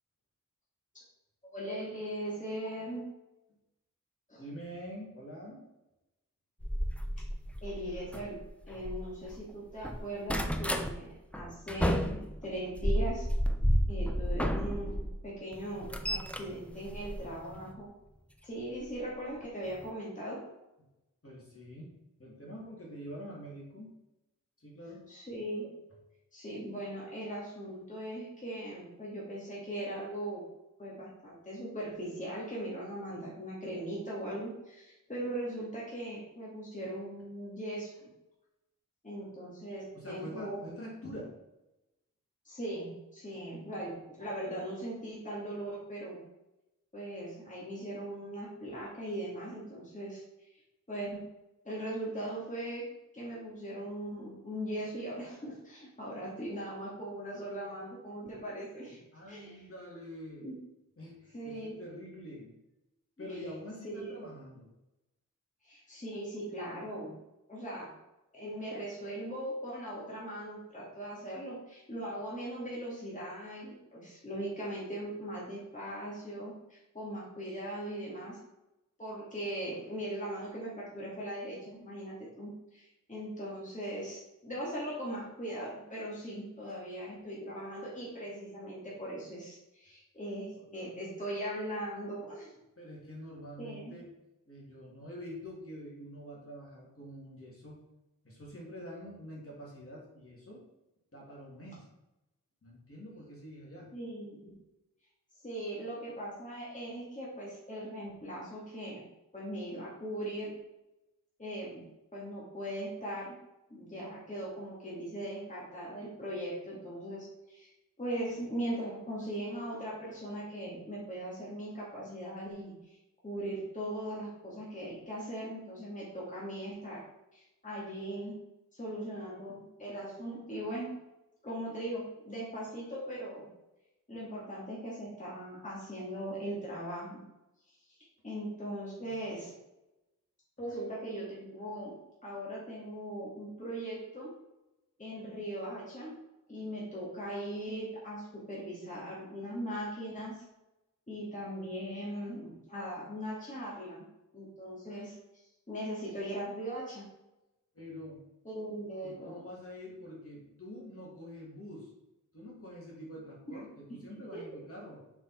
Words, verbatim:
Hola, Eliezer. Dime, hola. Eliezer, eh, no sé si tú te acuerdas que hace tres días eh, tuve un pequeño accidente en el trabajo. Sí, sí, recuerdas que te había comentado. Pues sí, el tema porque te llevaron al médico. Sí, claro. Sí, sí, bueno, el asunto es que pues yo pensé que era algo pues bastante superficial, que me iban a mandar una cremita o algo, pero resulta que me pusieron un yeso. Entonces O sea, fue, fra- tengo, fue fractura. sí, sí, la, la verdad no sentí tal dolor, pero pues ahí me hicieron unas placas y demás, entonces pues el resultado fue que me pusieron un, un yeso y ahora, ahora estoy nada más con una sola mano, ¿cómo te parece? Ándale. Eso es Sí, terrible. Pero y aún así estás sí, trabajando. sí, sí, claro. O sea, eh, me resuelvo con la otra mano, trato de hacerlo. Lo hago a menos velocidad y pues lógicamente más despacio, con más cuidado y demás, porque mi- la mano que me fracturé fue la derecha, imagínate tú. Entonces, debo hacerlo con más cuidado, pero sí, todavía estoy trabajando y precisamente por eso es eh, que te estoy hablando. Pero es que normalmente eh, yo no he visto que uno va a trabajar con un yeso. Eso siempre dan una incapacidad y eso da para un mes. No entiendo por qué sigues allá. Sí. Sí, lo que pasa es que pues el reemplazo que pues me iba a cubrir eh, pues no puede estar, ya quedó como quien dice descartada del proyecto, entonces pues mientras consiguen a otra persona que me pueda hacer mi incapacidad y cubrir todas las cosas que hay que hacer, entonces me toca a mí estar allí solucionando el asunto y bueno, como te digo, despacito, pero lo importante es que se está haciendo el trabajo. Entonces, resulta que yo tengo, ahora tengo un proyecto en Riohacha y me toca ir a supervisar unas máquinas y también a dar una charla. Entonces, necesito ir a Riohacha. Pero ¿y cómo Pero, vas a ir? Porque tú no coges bus, tú no coges ese tipo de transporte, tú siempre vas en tu carro.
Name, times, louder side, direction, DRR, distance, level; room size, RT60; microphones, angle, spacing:
voice 1, 1.4-3.0 4.3-4.4 7.6-8.4 8.7-13.3 13.9-17.9 18.4-20.4 25.1-25.7 26.3-30.4 30.8-38.1 39.0-40.6 42.4-46.2 46.9-50.2 50.9-51.2 51.6-52.8 53.1-59.0 59.3-59.6 60.4-60.5 61.3-61.8 63.2-63.4 63.8-64.2 65.6-67.2 67.5-67.9 68.3-78.4 79.0-92.5 93.6-94.0 103.9-104.6 105.4-109.0 109.3-110.5 111.4-113.3 113.7-117.7 118.0-123.0 123.2-127.0 127.3-128.4 128.7-130.9 131.4-133.5 134.1-137.2 138.2-139.5 140.6-144.3 145.0-146.1 146.5-150.4 151.1-154.0 154.3-157.0 158.4-159.5 163.5-163.6 164.3-164.5, right 1 dB, 25° left, -6 dB, 2.2 m, -39 dB
voice 2, 4.4-5.7 21.2-21.9 22.2-23.9 24.6-25.1 39.9-41.4 59.1-60.5 61.0-62.5 63.2-64.7 92.8-94.1 94.5-97.8 98.2-100.6 101.1-101.9 102.6-103.9 139.0-139.2 140.6-140.8 157.7-158.2 159.0-161.9 162.3-165.1, equal, 45° left, -4 dB, 2.8 m, -46 dB
sound 1, 6.6-9.4 9.7-10.9 11.3-15.1 15.5-17.7 18.8-19.0 19.4-19.5 19.7-19.8, equal, 5° left, 0.6 m, -32 dB
6.1 x 5.9 x 4.4 m, 0.93 s
wide cardioid pair, 95°, 32 cm